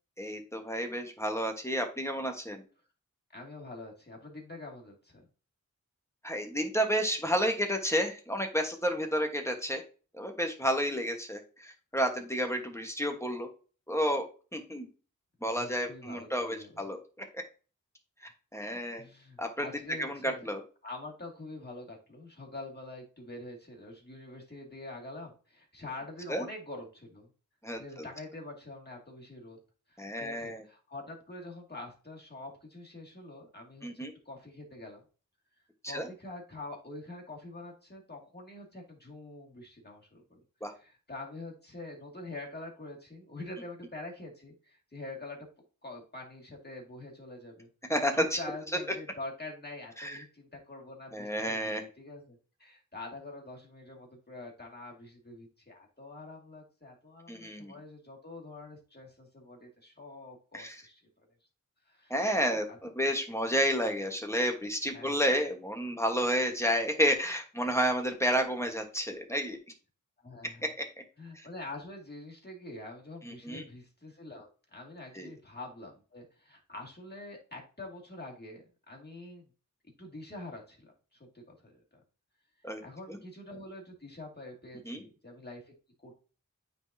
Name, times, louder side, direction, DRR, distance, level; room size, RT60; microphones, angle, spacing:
voice 1, 0.2-2.6 6.2-9.8 10.2-13.5 13.9-14.9 15.4-17.0 17.3-17.4 18.5-19.1 19.4-19.7 20.0-20.6 26.3-26.4 27.6-27.8 30.0-30.6 33.8-34.1 35.9-36.1 40.6-40.7 47.9-48.4 50.0-50.2 51.1-51.8 57.3-57.8 60.5-60.8 62.1-69.6 73.2-73.6 75.1-75.3 82.6-82.8 83.1-83.2 84.9-85.0, equal, 10° left, 4 dB, 1.3 m, -31 dB
voice 2, 3.3-5.2 15.5-16.7 19.0-20.5 20.8-27.3 27.7-29.6 29.9-35.0 35.9-40.4 40.7-45.5 45.8-47.7 48.1-61.3 61.9-62.8 64.9-65.2 70.2-70.6 71.2-79.5 80.0-81.8 82.8-85.7 86.0-86.2, left 2 dB, 30° left, -1 dB, 2.3 m, -45 dB
8.9 x 4.0 x 2.7 m, 0.36 s
wide cardioid pair, 50°, 32 cm